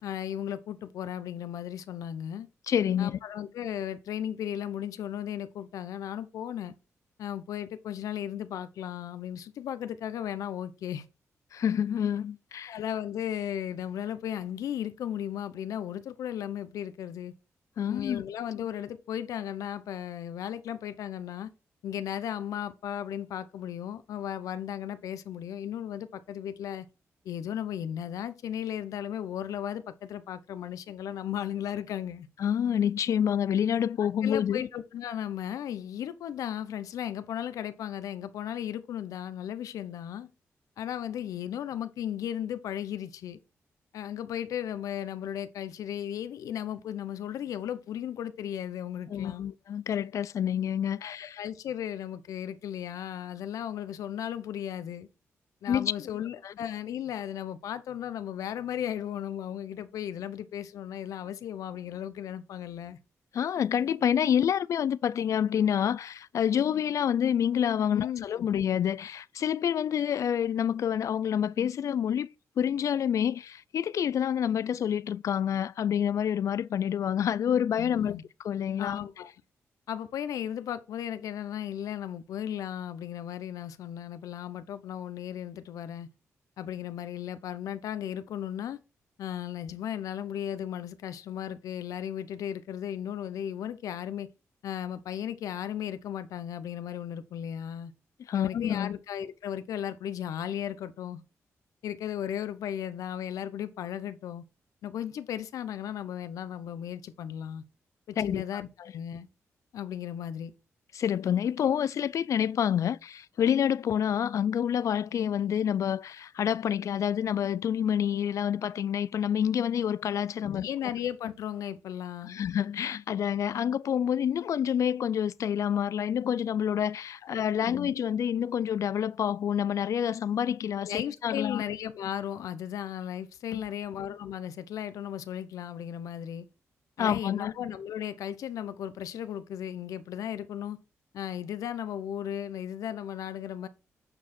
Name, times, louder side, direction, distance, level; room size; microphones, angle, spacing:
voice 1, 0.0-2.5 3.0-6.7 7.2-11.0 12.7-17.3 17.9-21.5 21.8-26.9 27.2-32.3 34.0-40.3 40.8-43.4 43.9-49.5 51.0-55.1 55.6-63.0 67.9-68.5 77.8-78.2 78.8-79.3 79.9-86.1 86.6-88.8 89.2-94.3 94.6-97.9 98.3-101.2 101.8-104.4 104.8-107.6 108.1-109.3 109.7-110.5 120.4-122.4 127.6-127.9 130.8-136.5 137.0-140.8 141.1-143.7, left 10 dB, 90° left, 0.8 m, -35 dB
voice 2, 2.7-3.2 11.5-12.8 17.8-18.2 32.4-34.7 49.1-51.4 55.7-55.9 56.4-56.5 63.3-72.3 72.6-78.2 78.4-79.0 98.3-99.0 108.2-108.6 110.9-120.7 122.2-131.6 133.5-133.6 137.0-137.5, left 9 dB, 70° left, 0.4 m, -28 dB
8.8 x 4.7 x 4.3 m
cardioid pair, 75°, 6 cm